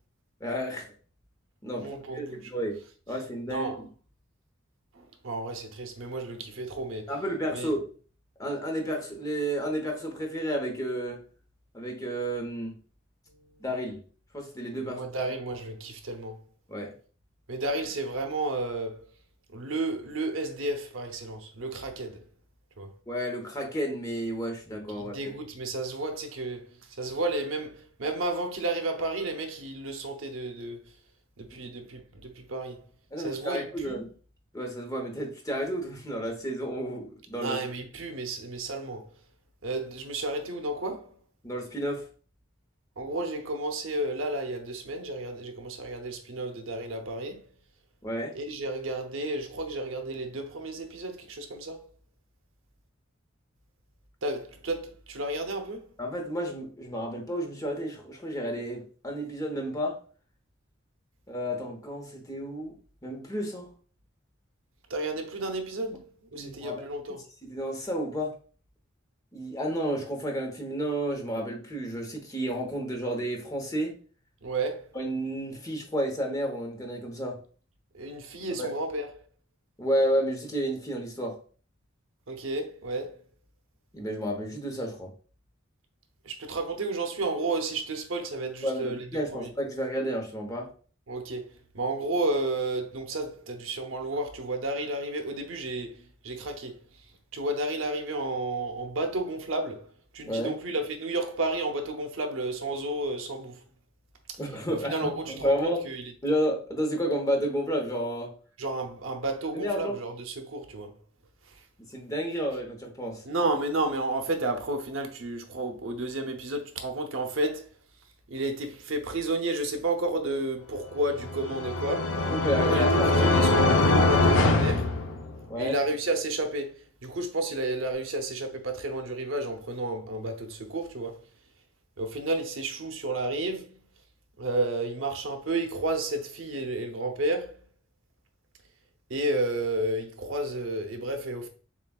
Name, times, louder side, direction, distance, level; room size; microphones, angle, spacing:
voice 1, 0.4-0.9 1.6-3.9 7.1-7.9 8.4-11.2 11.7-12.8 13.6-14.0 14.3-15.1 16.7-17.0 23.1-25.2 31.6-31.7 33.1-34.1 34.5-37.6 41.4-42.0 48.0-48.3 56.0-60.0 61.3-62.8 63.0-63.7 66.3-68.3 69.3-73.9 74.9-77.4 78.6-78.7 79.8-81.4 83.9-85.1 88.6-90.7 100.2-100.6 104.4-105.8 106.2-108.3 109.5-110.0 111.9-113.2 122.3-123.3 125.5-125.7, equal, 15° left, 0.9 m, -31 dB
voice 2, 1.8-2.4 3.5-3.8 4.9-7.1 7.5-7.7 14.8-16.4 17.5-19.0 19.5-22.2 22.8-22.9 25.0-26.7 27.0-30.8 31.4-32.8 33.2-34.0 37.4-39.1 39.6-41.1 43.0-47.4 48.3-51.9 54.2-55.9 64.9-67.2 74.4-74.9 77.9-79.1 82.3-83.2 86.2-89.1 89.3-89.5 91.1-96.8 97.3-103.6 104.3-104.4 104.7-106.0 108.6-110.9 113.2-117.7 118.3-124.9 125.6-126.7 127.0-131.2 132.0-133.8 134.4-137.6 139.1-141.5, right 2 dB, 85° right, 0.7 m, -32 dB
sound 1, 121.1-125.7, left 2 dB, 85° left, 0.7 m, -23 dB
7.0 x 2.4 x 2.3 m
head